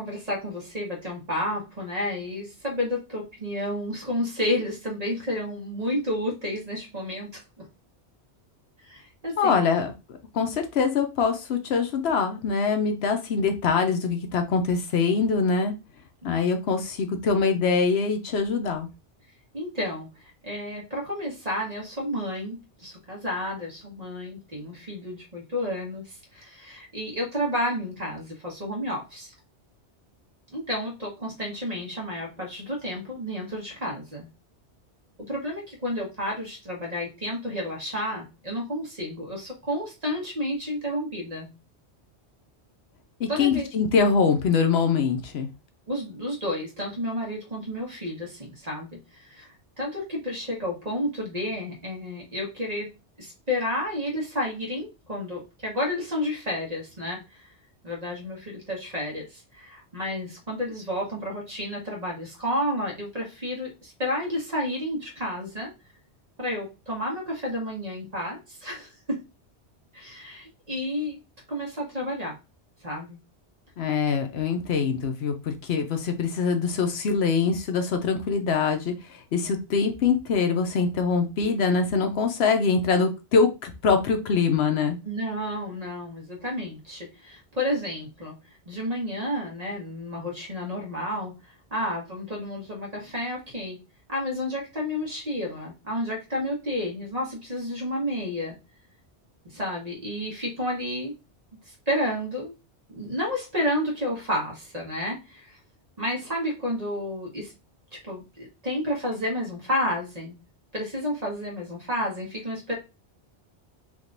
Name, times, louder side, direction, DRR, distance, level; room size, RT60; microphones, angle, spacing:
voice 1, 0.0-7.4 8.8-9.6 16.2-16.4 19.5-20.1 20.4-29.3 30.5-34.3 35.3-41.6 43.3-43.7 45.9-48.9 49.2-49.5 49.8-52.9 53.2-57.5 57.8-65.7 66.4-69.2 69.9-71.2 71.5-72.3 72.8-73.2 85.0-88.3 88.7-91.4 91.7-93.8 94.1-98.5 99.5-101.1 101.9-102.5 102.9-105.5 106.0-107.5 108.1-110.4 110.7-112.7, left 1 dB, 35° right, -2 dB, 1.2 m, -31 dB
voice 2, 9.4-9.9 10.3-15.7 16.2-18.9 43.2-45.5 73.8-78.9 79.3-85.0, left 5 dB, 70° left, 6 dB, 0.9 m, -24 dB
3.7 x 2.8 x 2.5 m, 0.27 s
omnidirectional pair, 1.2 m